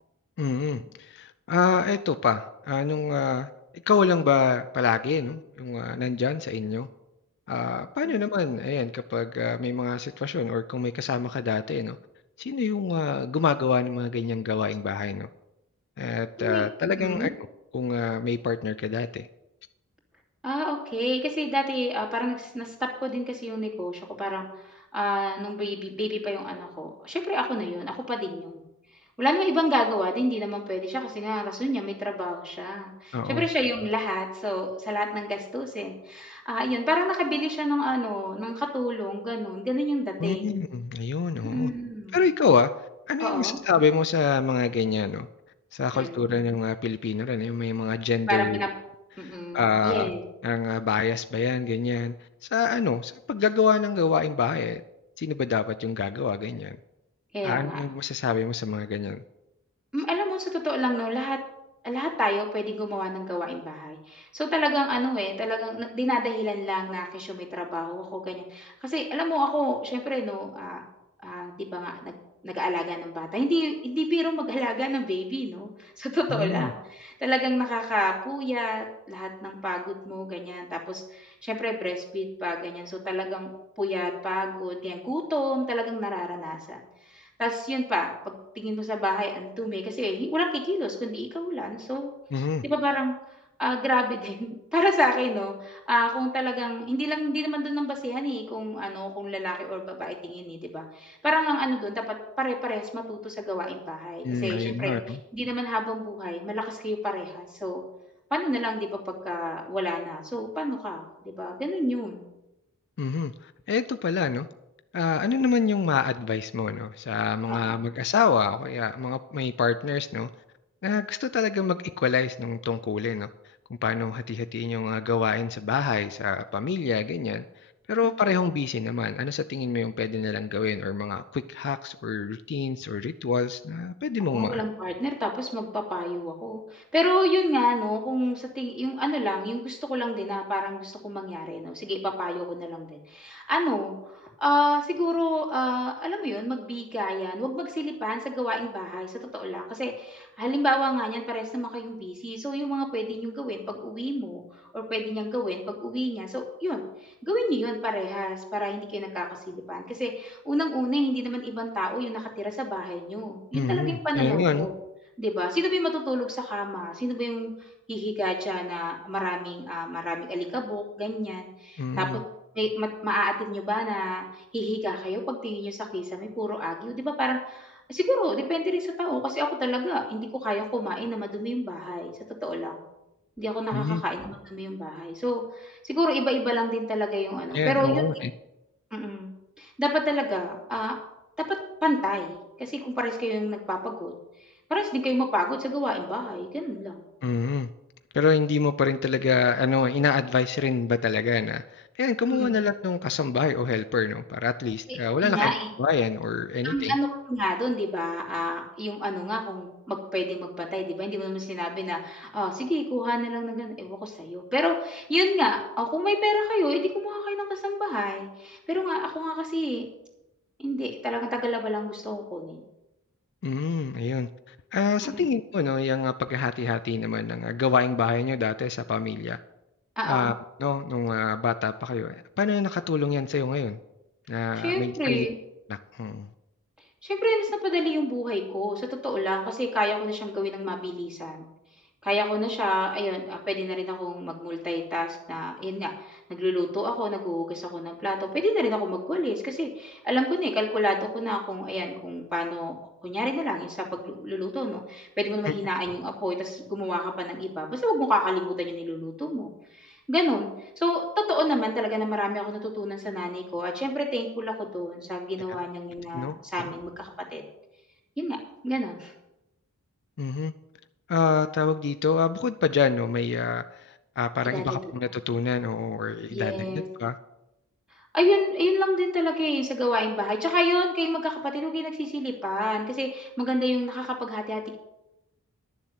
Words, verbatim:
Mm. Ah, eto pa, anong, ah, ikaw lang ba palagi 'no, yung, ah, nandiyan sa inyo? Ah, paano naman ayan kapag, ah, may mga sitwasyon or kung may kasama ka dati 'no, sino yung, ah, gumagawa ng mga ganyang gawaing bahay 'no? At, ah, May talagang mm. ano, kung, ah, may partner ka dati? Ah, okey. Kasi dati, ah, parang nas na-stop ko din kasi yung negosyo ko parang, ah, nung baby baby pa yung anak ko. Siyempre ako na yun, ako pa din yun. Wala namang ibang gagawa din, hindi naman puwede siya kasi nga rason niya may trabaho siya. Siyempre Oo. siya yung lahat, so sa lahat ng gastusin, ah, yun parang nakabili siya ng ano, ng katulong gano'n, gano'n yung dating. Hmm, ayun, oo. Pero Mm. ikaw, ah, ano yung Oo? masasabi mo sa mga ganyan 'no, sa kultura Hmm. ng, ah, Pilipino rin, yung may mga gender, Parang pinap mm, ah, yes. parang, ah, bias ba yan, ganyan, sa ano, sa paggagawa ng gawaing bahay, eh, sino ba dapat yung gagawa, ganyan? Kaya Ah, ano nga. yung masasabi mo sa mga ganyan? Hmm, alam mo sa totoo lang 'no, lahat lahat tayo puwedeng gumawa ng gawaing bahay. So, talagang ano, eh, talagang na dinadahilan lang na kesyo may trabaho ako, ganyan. Kasi alam mo ako siyempre 'no, ah, ah, 'di ba nga nag nag-aalaga ng bata, hindi hindi biro mag-alaga ng baby 'no, sa totoo Hmm, lang. Talagang nakakapuyat, lahat ng pagod mo ganyan, tapos siyempre breastfeed pa ganyan, so talagang puyat, pagod, ganyan, gutom, talagang nararanasan. Tas yun pa, pagtingin mo sa bahay ang dumi kasi hi walang kikilos kundi ikaw lang. So, mhm, 'di ba parang, ah, grabe din para sa'kin 'no, ah, kung talagang hindi lang hindi naman dun ang basehan, eh, kung ano, kung lalaki or babae tingin, eh, 'di ba? Parang ang ano dun dapat pare-parehas matuto sa gawaing bahay hmm, kasi ayun nga siyempre 'no. hindi naman habang buhay malakas kayo parehas. So, paano na lang 'di ba pagka wala na, so paano ka, 'di ba? Ganun yun. Mhm. Eto pala 'no, ah, ano naman yung ma-a-advice mo 'no, sa mga Oo. mag-asawa o kaya mga may partners 'no, na gusto talagang mag-equalize nung tungkulin 'no, kung paano hati-hatiin yung, ah, gawain sa bahay, sa pamilya, ganyan. Pero Mm. parehong busy naman, ano sa tingin mo yung puwede nilang gawin or mga quick hacks or routines or rituals na puwede mong Ako ma walang partner tapos magpapayo ako. Pero yun nga 'no, kung sa ting yung ano lang, yung gusto ko lang din na parang gusto kong mangyari 'no, sige ipapayo ko na lang din. Ano, ah, siguro, ah, alam mo yun, magbigayan, 'wag magsilipan sa gawaing bahay sa totoo lang. Kasi halimbawa nga niyan parehas naman kayong busy, so yung mga puwede niyong gawin pag-uwi mo or puwede niyang gawin pag-uwi niya, so yun, gawin niyo yun parehas para hindi kayo nagkakasilipan. Kasi unang-una, eh, hindi naman ibang tao yung nakatira sa bahay niyo, yun talaga mm, yung ayun pananaw nga 'no. ko, 'di ba? Sino ba yung matutulog sa kama? Sino ba yung hihiga diyan na maraming, ah, maraming alikabok, ganyan. Tapos Mm, may mat maaatid niyo ba na hihiga kayo pagtingin niyo sa kisame puro agyo, 'di ba parang siguro depende rin sa tao kasi ako talaga hindi ko kayang kumain na madumi yung bahay, sa totoo lang. Hindi ako mhm, nakakakain na madumi yung bahay. So, siguro iba-iba lang din talaga yung ano, ayan, pero oo yun nga, eh. Mm. Dapat talaga, ah, dapat pantay. Kasi kung parehas kayong nagpapagod, parehas din kayong mapagod sa gawaing bahay, gano'n lang. Mm. Pero hindi mo pa rin talaga ano, ina-advice rin ba talaga na, ayan kumuha na Mm. lang nung kasambahay o helper 'no, para at least, Eh, ah, wala yun na nga, kayong eh. kabuhayan or Ang anything. ano kasi nga dun 'di ba, ah, yung ano nga kung mag puwedeng magpatay 'di ba, hindi mo naman sinabi na, "Ah, sige kuha na lang ng gano'n." Ewan ko sa'yo. Pero yun nga, oh, kung may pera kayo, eh, di kumuha kayo ng kasambahay. Pero nga ako nga kasi hindi, talagang taga-laba lang gusto ko kunin. Hmm, ayun. Ah, sa Mm. tingin mo 'no, yang, ah, paghahati-hati naman ng, ah, gawaing bahay niyo dati sa pamilya, ah, Oo. 'no, nung, ah, bata pa kayo, eh, paano nakatulong yan sa'yo ngayon na may Siyempre. sarili anak? Mm. Siyempre mas napadali yung buhay ko, sa totoo lang. Kasi kaya ko na siyang gawin ng mabilisan. Kaya ko na siya, ayun, ah, puwede na rin akong mag-multitask na, yun nga, nagluluto ako, naghuhugas ako ng plato, puwede na rin ako magwalis kasi alam ko na, eh, kalkulado ko na kung ayan, kung paano kunyari na lang yung sa pagluluto 'no, puwede mo naman hinaan yung apoy ta's gumawa ka pa ng iba, basta wag mong kakalimutan yung niluluto mo. Gano'n. So, totoo naman talaga na marami akong natutunan sa nanay ko at siyempre thankful ako do'n sa Kaya ginawa niyang yun na 'no, mm. sa'min magkakapatid. Yun nga, gano'n. Mhm. Ah, tawag dito, ah, bukod pa diyan 'no, may, ah, ah, parang iba ka Idadagdag pang natutunan, oo, or idadagdag yes. pa? Ayun, ayun lang din talaga, eh, sa gawaing bahay. Tsaka yun, kayong magkakapatid huwag kayong nagsisilipan kasi maganda yung nakakapaghati-hati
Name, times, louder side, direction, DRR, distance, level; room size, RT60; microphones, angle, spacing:
voice 1, 0.4-3.5 3.9-6.9 7.5-12.0 12.4-15.3 16.0-17.3 17.7-19.3 33.1-33.4 40.2-41.7 42.1-42.7 43.1-45.3 45.7-48.6 49.2-50.1 50.4-52.1 52.5-54.8 55.2-56.8 57.4-59.2 76.3-76.7 92.3-92.6 104.2-105.2 113.0-114.5 114.9-120.3 120.8-123.3 123.8-127.4 127.9-134.6 163.5-164.7 171.8-172.2 183.7-184.0 187.5-188.3 197.2-197.7 198.1-205.5 205.8-206.9 223.4-229.4 230.1-230.3 230.6-233.8 234.3-235.3 235.7-236.3 255.5-255.6 266.1-266.4 266.6-266.8 270.2-270.5 271.1-277.2, left 6 dB, 50° left, 12 dB, 0.4 m, -26 dB
voice 2, 17.0-17.3 20.4-28.6 29.2-40.6 41.4-42.2 43.2-43.6 45.9-46.3 48.3-48.7 49.2-50.2 57.3-57.8 59.9-61.4 61.8-70.8 71.2-72.2 72.4-83.5 83.8-86.8 87.1-92.1 92.6-93.1 93.6-107.8 108.3-112.2 117.5-117.8 128.0-128.1 134.3-154.4 154.7-164.7 165.2-167.5 167.9-172.1 172.5-182.1 182.4-182.8 183.4-188.0 188.9-189.3 189.6-191.0 191.4-194.1 194.7-197.0 202.3-202.5 204.9-205.7 206.6-219.8 220.6-222.6 225.0-225.2 230.0-230.3 234.5-235.3 237.0-241.5 242.0-252.8 253.0-260.5 260.8-267.4 268.2-268.4 268.6-269.1 274.4-274.8 276.3-276.9 278.0-284.8, left 1 dB, 5° right, -2 dB, 2.7 m, -29 dB
11.5 x 7.2 x 7.9 m, 0.92 s
head